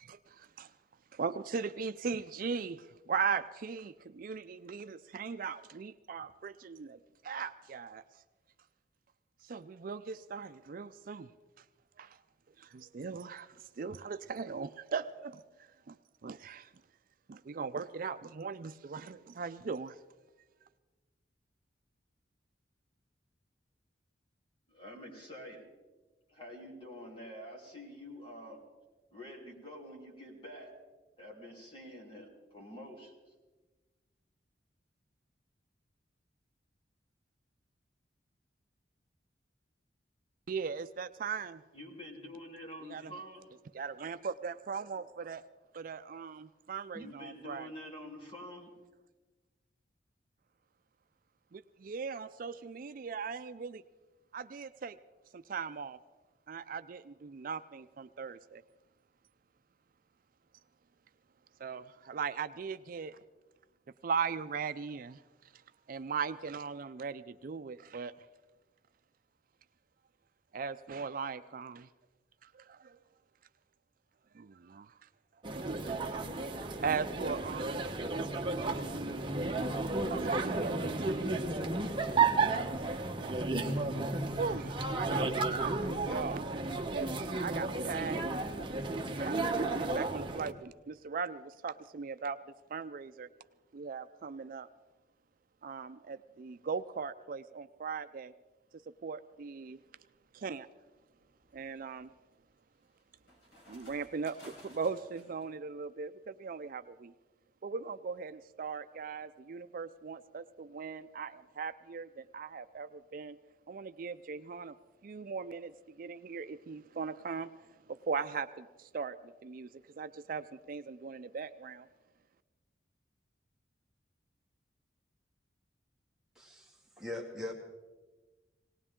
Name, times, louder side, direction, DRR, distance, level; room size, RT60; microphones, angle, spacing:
voice 1, 1.1-7.0 7.2-8.0 9.5-11.3 12.0-12.1 12.7-13.5 13.8-15.4 15.9-16.0 16.2-16.7 17.3-19.9 40.5-41.6 42.9-43.1 43.8-45.4 45.7-47.7 51.5-53.8 54.3-54.9 55.3-56.0 56.5-58.6 61.6-63.2 64.0-65.2 65.9-68.1 70.5-71.9 72.7-72.8 74.4-74.9 75.7-76.2 76.6-77.8 80.1-81.3 84.3-85.7 86.0-86.4 86.9-88.2 89.2-92.4 92.7-93.3 93.7-94.7 95.6-98.3 99.0-99.8 100.3-100.7 101.5-102.1 103.7-107.1 107.6-113.4 113.7-114.7 115.0-115.7 116.0-117.5 117.9-118.6 118.9-119.2 119.4-119.7 120.0-121.8, right 5 dB, 50° right, 10 dB, 0.4 m, -39 dB
voice 2, 24.7-25.7 26.3-28.6 29.1-30.7 31.2-33.1 41.7-43.5 46.9-48.7, equal, 30° left, -1 dB, 3.1 m, -47 dB
sound 1, 75.4-90.5, right 3 dB, 30° right, 1.0 m, -33 dB
sound 2, 99.9-100.3 100.8-105.5, left 1 dB, 65° left, 4.6 m, -57 dB
voice 3, 126.4-127.5, left 2 dB, 5° right, -2 dB, 1.9 m, -41 dB
19.0 x 18.5 x 3.7 m, 1.2 s
head